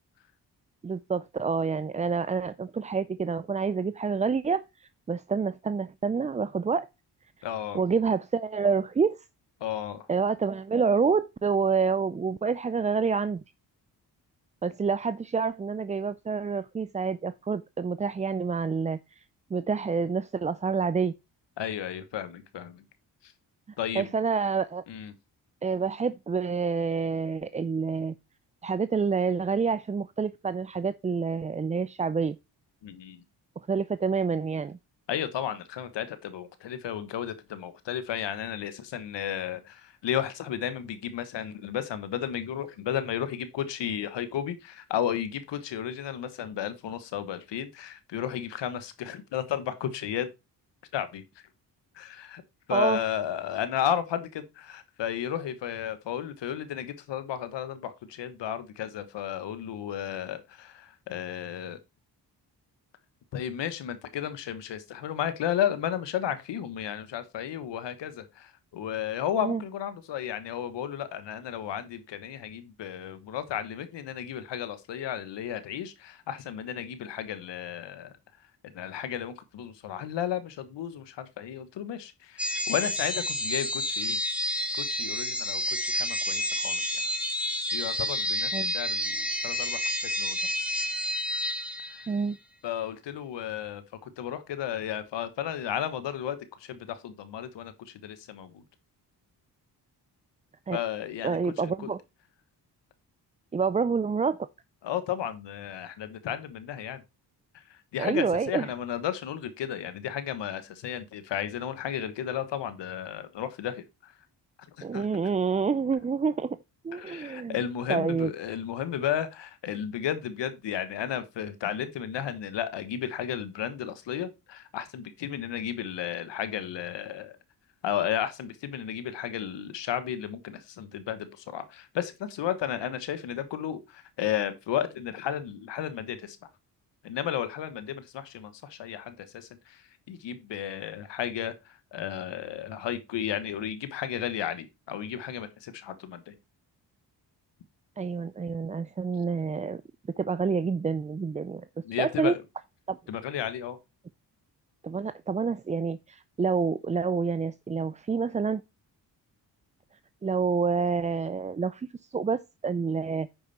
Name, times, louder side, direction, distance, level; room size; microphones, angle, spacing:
voice 1, 0.8-6.9 7.7-9.2 10.1-13.4 14.6-19.2 19.5-21.1 23.9-24.8 25.6-28.1 28.6-32.4 33.7-34.8 52.7-53.0 69.4-69.6 88.5-88.7 92.1-92.4 100.7-100.8 101.2-102.0 103.5-104.5 108.0-108.7 114.8-116.6 116.8-117.6 117.9-118.3 148.0-149.8 150.2-152.3 152.9-153.0 154.8-158.6 160.2-163.3, right 5 dB, 20° right, 0.3 m, -28 dB
voice 2, 7.4-7.8 9.6-10.1 21.6-22.8 23.2-23.3 23.8-24.1 24.9-25.1 32.8-33.2 35.1-50.3 50.9-51.2 51.9-52.4 52.7-61.8 63.3-78.1 78.6-84.2 84.8-86.8 87.7-90.4 92.6-98.6 100.7-101.9 104.8-107.0 107.5-114.1 114.8-115.1 116.9-127.4 127.8-136.4 137.0-139.8 140.1-146.3 151.8-152.4 153.1-153.8, left 10 dB, 80° left, 1.3 m, -33 dB
sound 1, 82.4-92.2, left 1 dB, 5° right, 1.9 m, -30 dB
9.5 x 5.1 x 4.2 m
cardioid pair, 65°, 42 cm